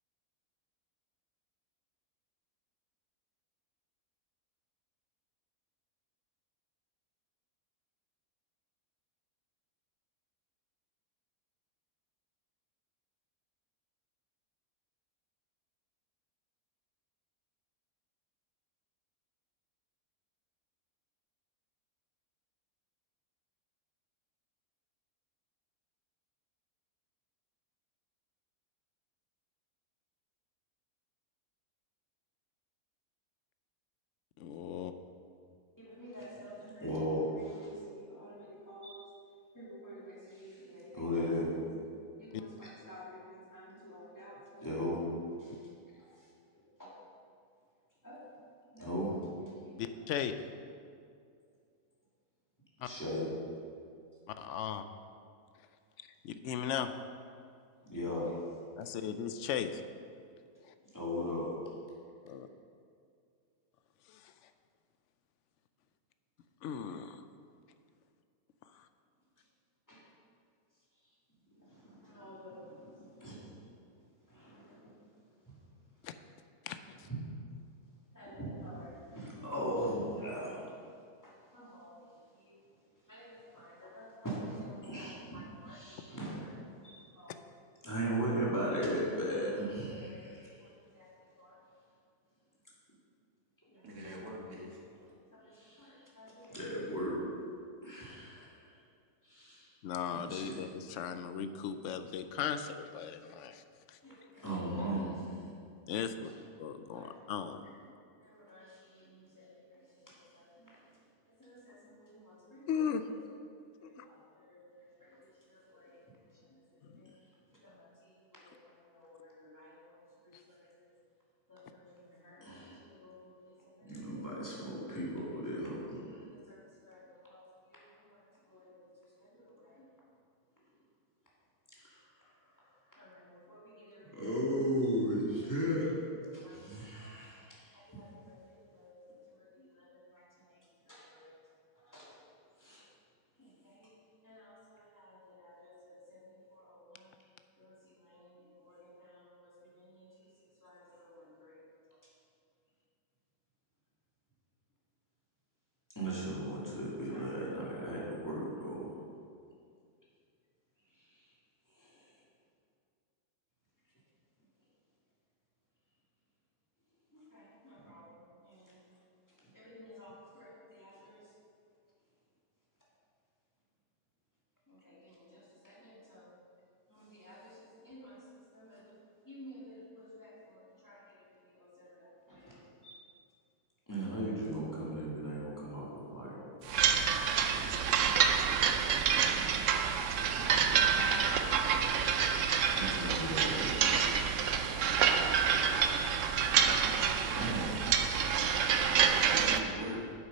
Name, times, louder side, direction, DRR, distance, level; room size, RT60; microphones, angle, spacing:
voice 1, 34.4-34.9 42.3-42.4 49.8-50.3 52.8-52.9 54.3-54.8 56.2-56.9 58.8-59.8 60.6-60.7 62.2-62.5 64.1-64.3 66.6-67.2 68.7-68.9 76.0-76.1 76.6-77.1 99.8-103.6 103.9-104.0 105.9-106.3 106.6-107.6 112.7-113.0 113.8-114.0 116.9-117.0, left 8 dB, 65° left, 10 dB, 0.8 m, -37 dB
voice 2, 35.8-39.1 39.5-41.7 42.2-45.0 45.4-45.6 46.8-46.9 48.0-48.2 48.7-49.7 52.8-53.3 57.9-58.4 60.9-61.5 69.9-70.0 71.6-73.6 74.3-74.9 75.5-75.6 78.1-80.7 81.2-82.1 82.4-82.6 83.1-87.3 87.8-91.1 91.4-91.5 93.7-93.8 94.8-97.2 97.8-98.7 99.2-99.7 100.1-100.6 104.0-105.5 106.2-106.3 106.9-107.1 108.2-110.8 111.4-112.7 113.8-116.3 117.0-117.1 117.6-120.9 121.5-126.6 126.9-127.4 127.7-128.7 129.2-129.8 131.8-132.0 133.0-138.4 138.7-138.9 139.4-140.3 140.8-141.3 141.8-142.2 142.6-142.8 143.4-143.9 144.2-146.2 146.5-147.1 147.6-150.3 150.6-151.6 155.9-158.9 161.8-162.1 167.1-168.8 169.4-171.2 174.7-176.3 176.9-178.2 178.5-179.0 179.2-183.0 183.9-186.4 192.4-193.7 197.3-197.7, equal, 10° left, -7 dB, 2.3 m, -40 dB
voice 3, 93.7-94.8 199.1-200.1, equal, 85° right, -2 dB, 2.1 m, -42 dB
sound 1, 186.7-199.6, right 7 dB, 65° right, 0.9 m, -28 dB
8.2 x 8.1 x 5.4 m, 2.3 s
omnidirectional pair, 1.6 m